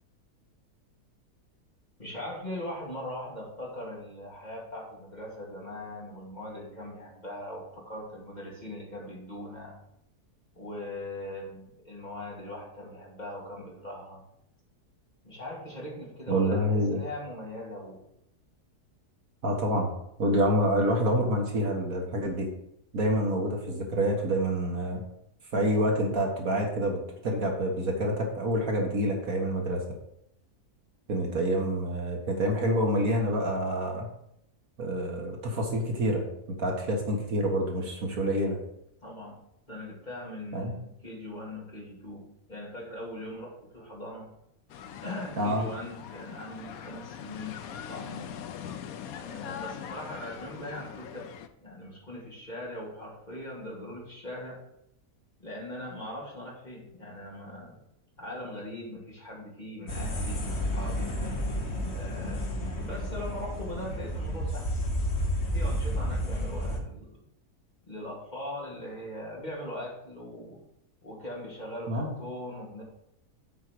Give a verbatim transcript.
مش عارف ليه الواحد مرة واحدة افتكر الحياة بتاعت المدرسة زمان والمواد اللي كان بيحبها، وافتكرت المدرسين اللي كان بيدونا والمواد اللي الواحد كان بيحبها وكان بيكرهها. مش عارف تشاركني في كده ولا لأ، بحس إن والله. هي مميزة و... اه طبعا، ودي عمر الواحد عمره ما نسيها الحاجات دي. دايما موجودة في الذكريات، ودايما آه، في أي وقت أنت بتبقى قاعد كده بت- بترجع ب- بذاكرتك، أول حاجة بتجيلك أيام المدرسة. كانت أيام آه، كانت أيام حلوة ومليانة بقى آه، تفاصيل كتيرة. أنت قعدت فيها سنين كتيرة برضو، مش مش قليلة. طبعا ده أنا جبتها من اه. كي جي واحد وكي جي اتنين. يعني فاكر أول يوم رحت فيه حضانة كي جي آه. واحد كان عندي خمس سنين. آه، بس بصراحة اليوم ده يعني كنت يعني مسكوني في الشارع، وحرفيا دبروني في الشارع، لان انا ما اعرفش انا رايح فين. يعني انا ما عالم غريب، ما فيش حد فيه من اهلي من اصحابي. آه بس لما رحت وبدات لقيت الموضوع سهل. في انشطه هناك بيعملوها لل- للاطفال، اللي هي بيعملوا اكل و... وكان بيشغلوا ما كرتون.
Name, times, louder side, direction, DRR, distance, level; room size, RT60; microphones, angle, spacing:
voice 1, 2.0-9.8 10.6-14.2 15.2-18.0 39.0-39.4 39.7-44.3 45.0-48.4 49.2-51.3 51.6-54.6 55.4-57.8 58.2-61.1 61.9-62.5 62.8-64.7 65.2-65.3 65.5-67.2 67.9-70.6 71.0-72.8, left 1 dB, 30° left, -3 dB, 2.4 m, -40 dB
voice 2, 16.3-17.0 19.4-19.9 20.2-22.5 22.9-25.0 25.5-29.8 31.1-34.1 34.8-38.6 40.5-40.7 45.4-45.7 71.9-72.2, equal, 65° right, 1 dB, 1.9 m, -27 dB
sound 1, 44.7-51.5, left 8 dB, 70° left, 1.1 m, -42 dB
sound 2, 59.9-66.8, equal, 45° left, 1.6 m, -31 dB
8.2 x 4.7 x 6.2 m, 0.77 s
omnidirectional pair, 1.6 m